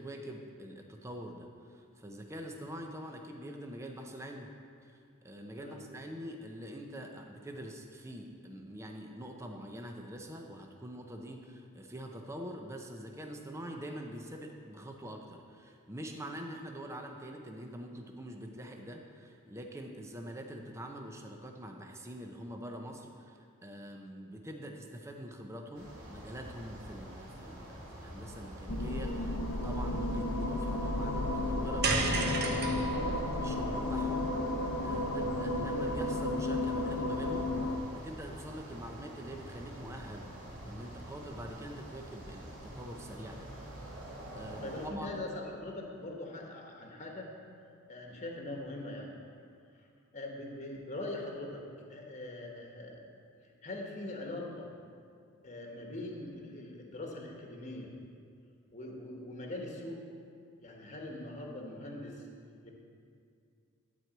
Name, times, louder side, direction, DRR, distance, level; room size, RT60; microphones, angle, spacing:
voice 1, 0.0-4.5 4.8-40.4 40.6-44.1 44.4-44.7 45.0-45.2, equal, 15° right, 2 dB, 0.7 m, -45 dB
sound 1, 25.7-44.9, right 1 dB, 65° right, 2.7 m, -46 dB
sound 2, 28.7-37.8, left 2 dB, 85° left, 0.9 m, -33 dB
sound 3, 31.8-36.2, right 3 dB, 50° right, 1.0 m, -35 dB
voice 2, 44.6-47.3 47.9-49.2 49.7-49.9 50.1-51.6 51.9-53.0 53.4-54.7 55.4-57.9 58.7-60.0 60.6-62.3 62.6-62.8, left 2 dB, 35° left, 0 dB, 1.3 m, -42 dB
12.0 x 4.7 x 7.9 m, 2.3 s
head